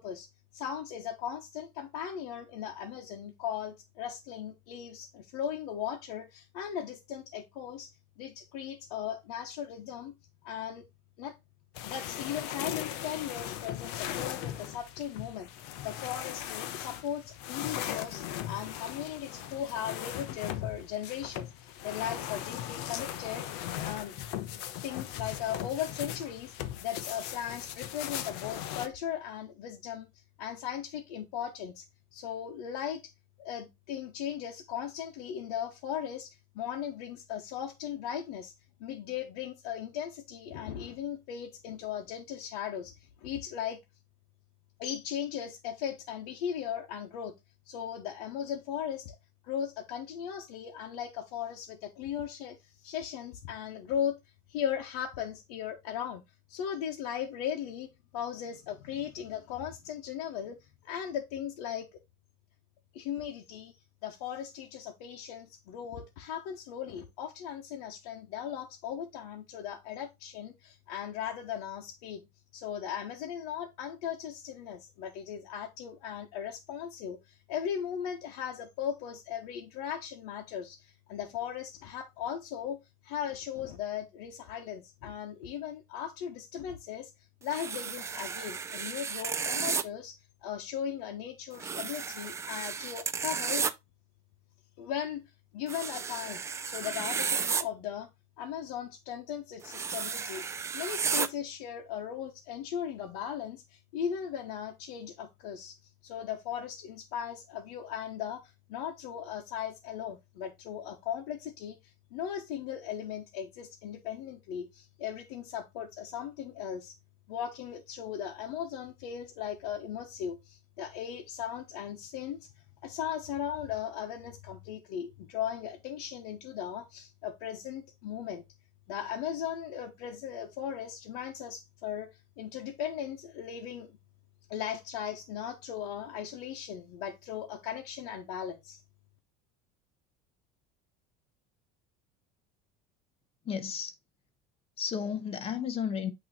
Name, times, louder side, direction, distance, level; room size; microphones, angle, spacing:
voice 1, 0.0-10.1 10.4-10.9 11.2-11.3 11.8-15.5 15.8-24.1 24.5-30.1 30.4-31.9 32.1-33.1 33.4-38.5 38.8-43.8 44.8-47.3 47.7-49.2 49.4-54.2 54.5-56.2 56.5-57.9 58.1-60.6 60.8-61.9 62.9-63.7 64.0-72.2 72.5-82.8 83.0-87.1 87.4-93.7 94.8-95.2 95.5-98.1 98.4-100.4 100.7-105.8 106.0-117.0 117.3-122.5 122.8-128.4 128.9-132.1 132.4-134.0 134.5-138.8, left 9 dB, 80° left, 1.2 m, -37 dB
Dragging Kayak, 11.8-28.9, left 12 dB, 60° left, 0.8 m, -38 dB
sound 1, 87.5-89.8 91.6-93.7 95.7-97.6 99.6-101.3, right 6 dB, 15° right, 0.4 m, -33 dB
voice 2, 143.5-143.9 144.8-146.1, left 7 dB, 30° left, 1.0 m, -33 dB
8.4 x 3.1 x 4.1 m
cardioid pair, 145°, 19 cm